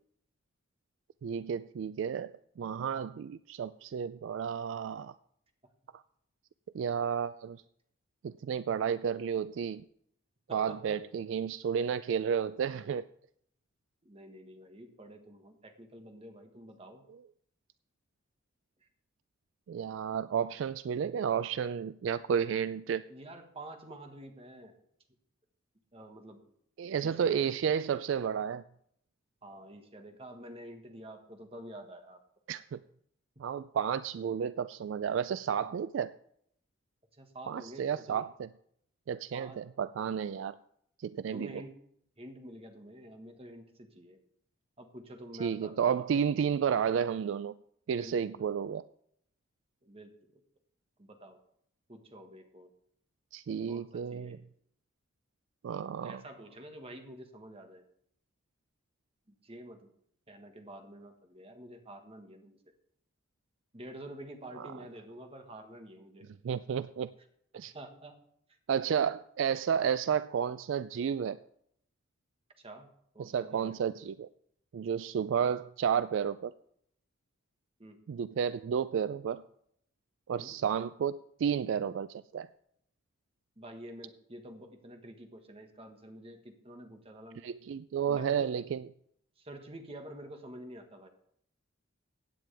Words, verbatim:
ठीक है ठीक है। महाद्वीप सबसे बड़ा। यार, इतनी पढ़ाई कर ली होती तो आज बैठ के गेम्स थोड़ी ना खेल रहे होते। नहीं नहीं नहीं भाई, पढ़े तुम हो, टेक्निकल बंदे हो भाई, तुम बताओ। यार, ऑप्शंस मिलेंगे ऑप्शन या कोई हिंट? यार पांच महाद्वीप हैं। अ, मतलब ऐसे तो विश्व में। एशिया ही सबसे बड़ा है। हाँ एशिया, देखा, अब मैंने हिंट दिया आपको तो तब याद आया आपको। हाँ, वो पांच बोले तब समझ आया, वैसे सात नहीं थे? अच्छा सात हो पांच गए थे या टोटल। सात थे या छह थे, पांच। पता नहीं यार। जितने भी तुम्हें हो। हिंट हिंट मिल गया तुम्हें, हमें तो हिंट से चाहिए। अब पूछो तुम, मैं ठीक है, तो बताता हूँ अब तीन तीन पर आ गए हम दोनों। फिर से बिल्कुल इक्वल हो गया। बिल्कुल बिल्कुल। अब बताओ, पूछो अब एक और। कौन ठीक सा है। चाहिए? हाँ। ऐसा पूछना जो भाई मुझे समझ आ जाए। ये मत कहना के बाद में मैं फंस गया, यार मुझे हारना नहीं है तुमसे। डेढ़ सौ रुपए की पार्टी मैं दे हाँ। दूंगा, पर हारना नहीं है मुझे। अच्छा, ऐसा ऐसा कौन सा जीव है? अच्छा, कौन ऐसा सा जीव कौन है? सा जीव है जो सुबह चार पैरों पर, हम्म। दोपहर दो पैरों पर और हम्म। शाम को तीन पैरों पर चलता है? भाई ये मेरे ये तो ब- इतना ट्रिकी क्वेश्चन है, इसका आंसर मुझे कितनों ने पूछा था। ट्रिकी तो है मैंने तो लेकिन। सर्च भी किया पर मेरे को समझ नहीं आता भाई।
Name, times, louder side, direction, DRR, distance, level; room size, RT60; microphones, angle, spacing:
voice 1, 1.2-5.1 5.9-6.0 6.7-7.6 8.2-9.8 10.5-13.1 17.1-17.2 19.7-23.0 26.8-28.7 32.5-32.8 33.4-36.1 37.5-38.5 39.1-40.5 41.0-41.6 45.4-47.5 47.9-48.8 53.3-54.4 55.6-56.2 64.6-64.7 66.4-67.1 67.5-67.7 68.7-71.4 73.2-74.3 74.7-76.5 78.1-79.4 80.3-82.5 87.4-88.9, right 7 dB, 65° right, 15 dB, 0.3 m, -32 dB
voice 2, 10.5-11.0 14.0-17.0 23.1-24.7 25.9-26.4 26.8-27.4 29.4-32.2 37.2-38.3 39.3-39.6 41.3-41.8 42.2-44.2 44.8-45.9 48.0-48.5 49.8-50.3 51.0-51.4 51.9-52.7 53.7-54.4 56.0-57.8 59.3-59.8 60.3-62.6 63.7-66.3 67.5-68.2 72.6-72.9 73.1-73.8 77.8-78.0 80.3-80.6 83.6-87.4 88.1-88.5 89.4-91.1, right 1 dB, 30° right, 5 dB, 1.5 m, -48 dB
15.5 x 9.1 x 3.4 m, 0.69 s
head